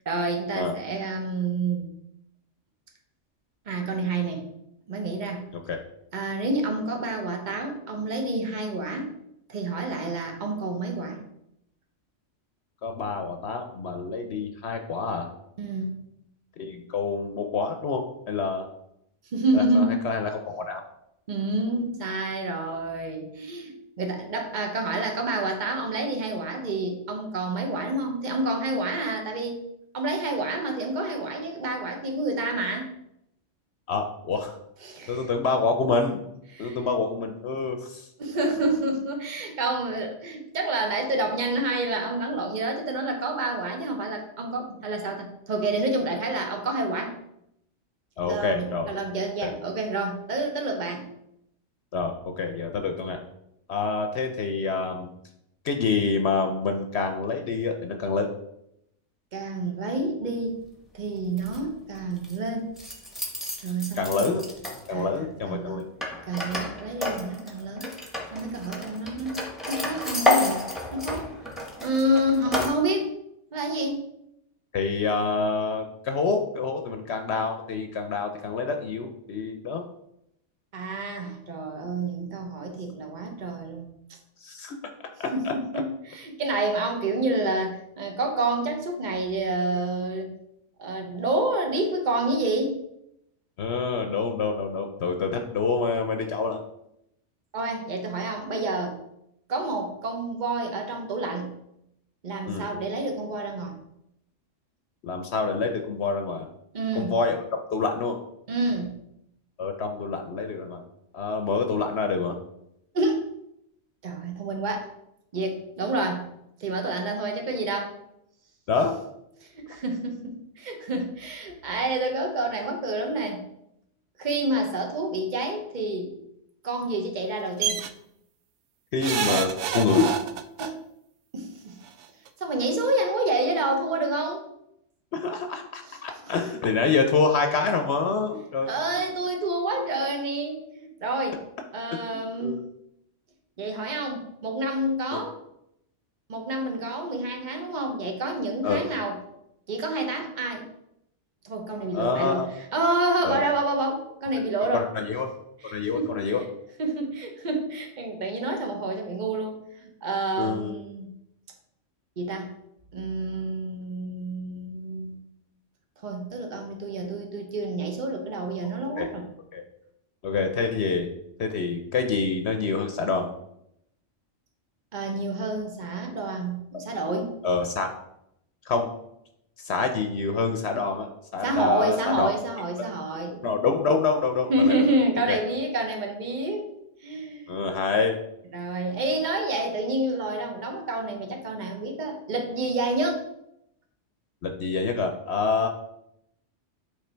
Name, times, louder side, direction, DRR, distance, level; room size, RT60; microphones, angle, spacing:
voice 1, 0.0-1.8 3.7-4.5 4.9-5.4 6.1-9.1 9.5-11.2 15.6-15.9 19.3-19.9 21.3-29.6 29.9-32.9 34.8-35.3 36.5-36.8 38.2-47.1 48.3-51.1 59.3-60.6 60.9-62.7 63.6-64.3 64.9-65.8 66.3-67.9 68.3-69.4 69.7-70.6 70.9-71.3 71.8-73.1 73.5-74.0 80.7-83.9 85.3-85.5 85.7-90.3 90.8-92.8 97.5-99.0 99.5-101.5 102.2-103.7 106.7-107.1 108.5-108.9 112.9-113.2 114.0-114.9 115.3-116.2 116.6-118.0 119.4-123.4 124.2-126.1 126.6-127.8 130.6-130.8 131.3-131.8 132.4-134.4 135.9-136.0 136.3-136.4 138.7-141.4 141.7-142.6 143.6-145.4 146.3-149.2 149.7-150.7 151.4-152.5 152.7-154.8 155.9-156.2 156.8-161.1 162.2-162.5 162.9-165.2 166.0-169.2 174.9-177.3 181.4-183.4 184.5-186.7 187.0-187.6 188.5-193.2, right 2 dB, 40° right, 3 dB, 1.1 m, -28 dB
voice 2, 12.8-15.3 16.6-18.7 19.5-20.8 33.9-34.6 35.1-36.2 36.6-38.1 48.2-48.9 49.4-49.5 51.9-53.2 53.7-55.1 55.6-58.3 64.0-64.4 64.9-65.9 74.7-79.8 84.4-84.8 85.2-85.5 93.6-96.6 102.5-102.7 105.0-106.5 106.9-108.2 109.6-110.8 111.1-112.3 118.7-119.0 128.9-130.1 135.1-138.7 141.9-142.6 145.1-145.3 148.6-148.9 151.9-152.5 153.2-153.4 154.7-155.3 155.7-156.4 160.4-160.7 169.0-169.1 169.5-169.6 170.2-171.1 171.4-173.3 177.4-177.9 178.7-178.9 179.6-181.1 181.3-182.3 183.4-184.9 185.3-185.4 187.5-188.2 194.4-195.7, left 4 dB, 65° left, 5 dB, 0.9 m, -27 dB
sound 1, 61.4-61.6 61.9-62.4 62.8-65.1 66.0-72.7, left 2 dB, ahead, 1.1 m, -30 dB
sound 2, 127.6-127.9 129.0-130.7 131.9-132.0 132.3-132.4, right 8 dB, 80° right, 0.9 m, -27 dB
8.4 x 3.3 x 4.4 m, 0.78 s
omnidirectional pair, 1.2 m